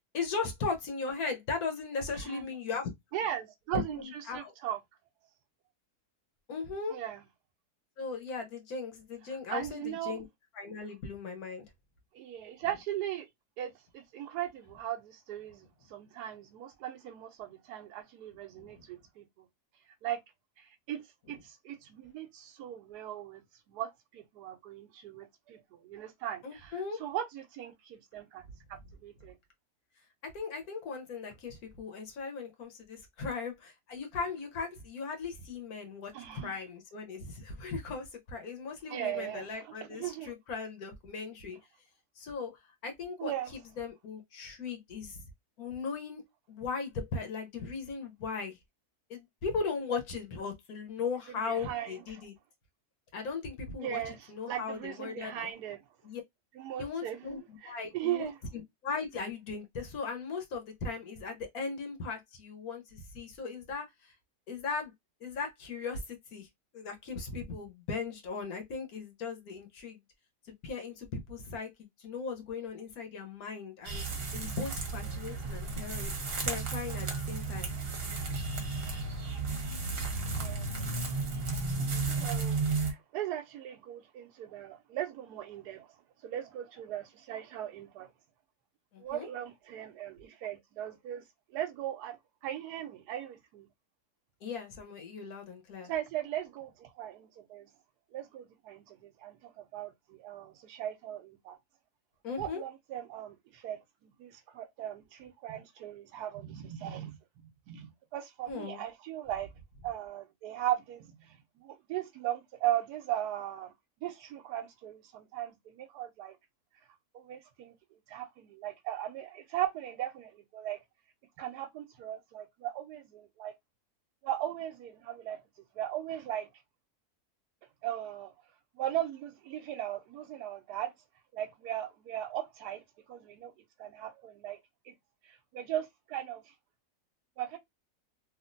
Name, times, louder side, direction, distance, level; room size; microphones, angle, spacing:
voice 1, 0.1-3.2 3.7-4.5 6.5-7.0 8.0-10.3 10.5-11.6 18.6-18.8 26.4-27.0 30.2-41.6 42.2-45.2 45.6-46.2 46.5-48.6 49.1-52.3 53.1-55.5 56.0-56.2 56.8-58.3 58.8-64.1 64.5-64.9 65.2-66.5 66.7-70.0 70.4-71.7 72.0-74.0 74.3-76.1 76.4-77.7 88.9-89.3 94.4-95.9 102.2-102.6 108.5-108.8, left 4 dB, 70° left, 1.3 m, -38 dB
voice 2, 3.1-4.8 6.9-7.2 9.5-10.2 12.1-13.3 13.6-19.5 20.0-20.2 20.6-21.0 21.3-23.4 23.7-28.4 28.7-29.4 36.1-36.5 38.9-40.3 43.2-43.5 51.3-52.3 53.8-54.2 54.5-55.8 56.6-58.4 80.2-80.7 81.3-81.4 82.0-85.9 86.2-88.1 89.0-91.2 91.5-92.2 92.4-93.7 95.8-97.7 98.1-101.6 102.4-107.2 107.7-109.5 109.8-113.7 114.0-116.4 117.1-120.8 121.4-123.5 124.2-125.4 125.7-126.5 127.8-128.3 128.7-130.9 131.3-132.8 133.1-133.5 133.8-134.6 134.8-134.9 135.2-136.4 137.4-137.6, right 12 dB, 85° right, 1.2 m, -38 dB
sound 1, 73.8-82.9, right 3 dB, 45° right, 1.0 m, -33 dB
3.2 x 2.5 x 2.5 m
omnidirectional pair, 1.7 m